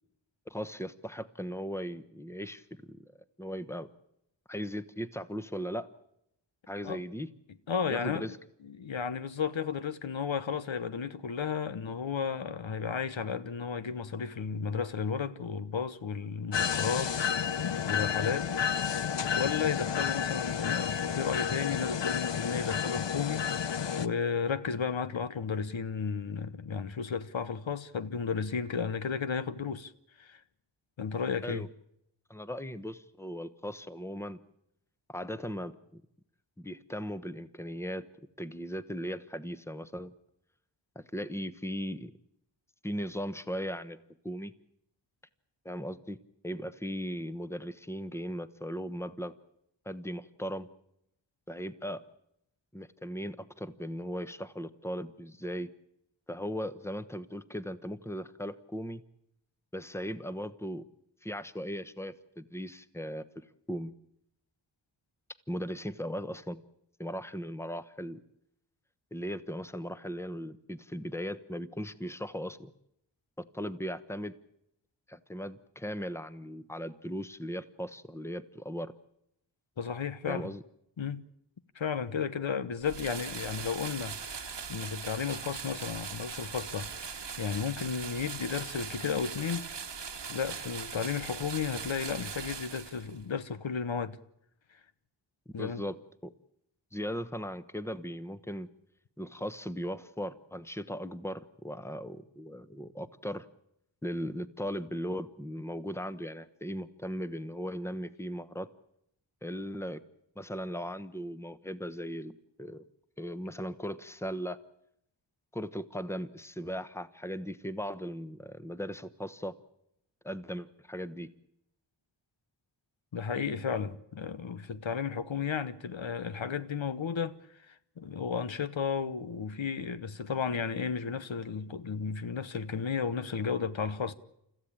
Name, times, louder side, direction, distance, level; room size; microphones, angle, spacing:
voice 1, 0.5-3.0 3.4-3.9 4.5-5.9 6.7-7.3 7.9-8.4 31.4-31.7 32.3-34.4 35.1-36.0 36.6-38.0 38.4-40.1 40.9-42.1 42.8-44.0 44.2-44.5 45.6-46.2 46.4-49.3 49.8-50.7 51.5-52.0 52.7-55.7 56.3-59.0 59.7-60.8 61.2-63.2 63.7-63.9 65.5-66.6 67.0-68.2 69.1-72.7 73.4-74.3 75.1-78.9 80.3-80.6 95.6-96.0 96.2-96.3 96.9-98.7 99.2-103.4 104.0-108.7 109.4-110.0 110.4-112.3 112.6-112.8 113.2-114.6 115.5-119.5 120.2-121.3, equal, 5° left, 1.1 m, -38 dB
voice 2, 7.7-8.2 8.6-19.1 19.3-29.9 30.2-30.4 31.0-31.7 79.8-80.5 81.0-81.2 81.7-89.6 90.3-94.2 95.5-95.8 123.1-134.1, left 6 dB, 90° left, 1.1 m, -33 dB
sound 1, 16.5-24.1, left 8 dB, 70° left, 0.8 m, -31 dB
sound 2, 82.8-93.2, right 6 dB, 65° right, 1.2 m, -40 dB
30.0 x 15.0 x 8.8 m
wide cardioid pair, 70°, 45 cm